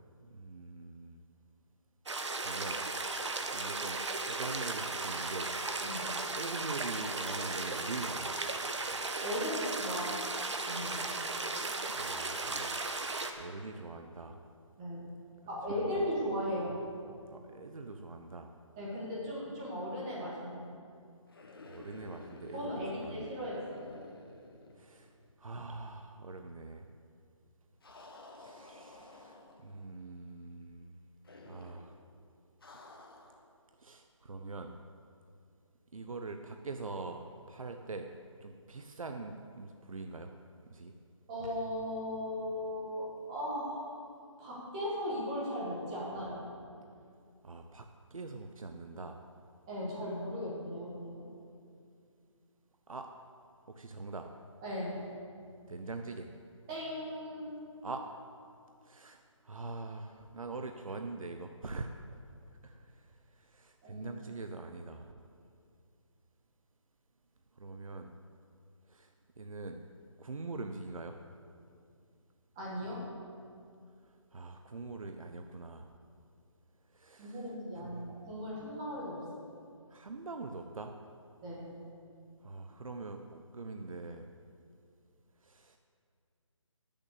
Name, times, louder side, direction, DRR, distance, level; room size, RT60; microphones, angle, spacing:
voice 1, 0.2-1.2 2.4-2.8 3.1-5.5 6.3-8.4 8.9-9.0 11.9-14.4 15.7-16.0 17.3-18.5 21.6-23.3 24.8-25.1 25.4-26.9 28.3-31.0 31.4-32.0 33.8-34.8 35.9-38.1 38.4-40.3 40.7-40.9 47.4-49.2 52.9-53.1 53.7-54.3 55.7-56.3 57.8-58.0 58.8-62.2 62.6-65.1 67.6-68.1 68.9-69.8 70.2-71.1 74.3-75.9 76.9-78.1 79.9-80.9 82.4-84.3 85.4-85.8, right 3 dB, 85° right, 5 dB, 0.8 m, -44 dB
sound 1, 2.1-13.3, right 3 dB, 60° right, 1.1 m, -36 dB
voice 2, 5.8-6.1 9.2-10.2 10.6-11.1 14.8-15.1 15.5-16.7 18.8-20.7 22.5-24.0 41.3-43.9 44.4-46.4 49.7-51.2 54.6-55.0 56.7-57.6 63.8-64.1 72.5-73.0 77.2-79.5 81.4-81.7, equal, 10° right, -6 dB, 1.3 m, -37 dB
sound 2, 21.3-25.4 25.7-25.8 27.8-29.8 31.2-31.9 32.6-33.5, left 2 dB, 45° left, 1.2 m, -53 dB
11.0 x 7.0 x 8.3 m, 2.3 s
hypercardioid pair, 175°, 17 cm